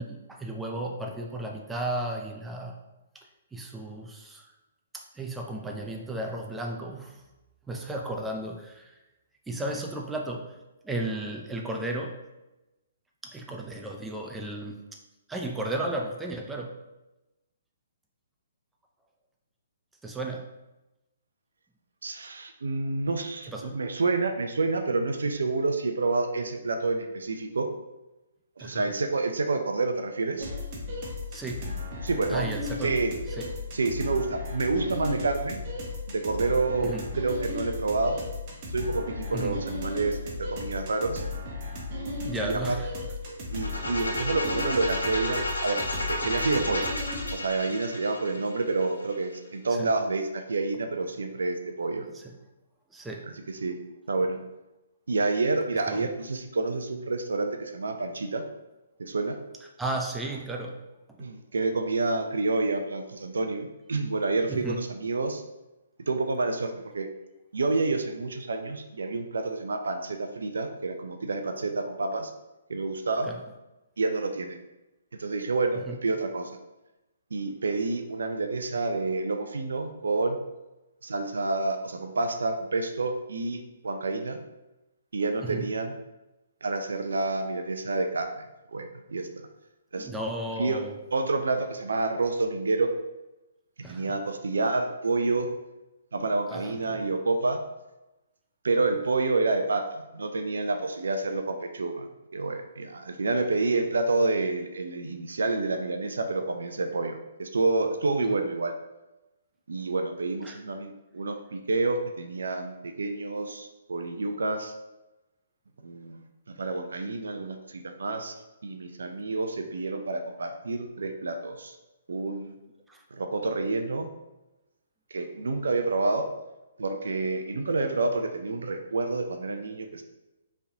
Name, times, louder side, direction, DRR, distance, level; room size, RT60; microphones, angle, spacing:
voice 1, 0.0-2.8 3.1-3.2 3.5-4.5 4.9-7.2 7.7-8.9 9.5-10.5 10.8-12.2 13.2-14.8 15.3-16.8 20.0-20.4 23.5-23.8 28.6-28.9 31.3-31.8 32.3-33.0 33.4-33.5 36.8-37.1 39.3-39.6 42.2-42.9 49.7-49.9 52.1-52.3 52.9-53.3 55.9-56.1 59.8-60.8 64.5-64.9 73.3-73.4 75.9-76.0 85.4-85.7 90.0-90.9 93.8-94.2 96.5-97.0 110.4-110.6 122.9-123.0, right 1 dB, 10° right, 1 dB, 0.5 m, -34 dB
voice 2, 22.0-27.7 28.6-30.5 32.0-32.4 32.8-33.1 33.7-35.6 36.1-38.2 38.7-41.2 42.4-42.8 43.2-45.8 46.1-46.9 47.3-52.1 53.5-53.7 54.1-54.4 55.1-58.5 59.0-59.4 61.2-65.4 66.1-67.1 67.5-72.3 72.7-73.3 74.0-74.6 75.2-76.5 77.3-80.4 81.0-84.4 85.1-86.0 86.6-88.3 88.7-89.5 89.9-90.1 90.6-90.8 91.1-92.9 93.8-95.5 96.1-97.6 98.6-108.7 109.7-114.7 115.8-118.3 118.6-121.8 122.1-122.5 123.1-124.1 125.1-126.3 126.8-130.0, right 3 dB, 75° right, 6 dB, 0.5 m, -28 dB
Boss's music for game, 30.4-47.3, left 2 dB, 40° right, 1.0 m, -35 dB
sound 1, 43.5-49.3, left 1 dB, 85° left, 1.0 m, -32 dB
4.5 x 3.4 x 2.8 m, 0.99 s
figure-of-eight pair, 135°, 0 cm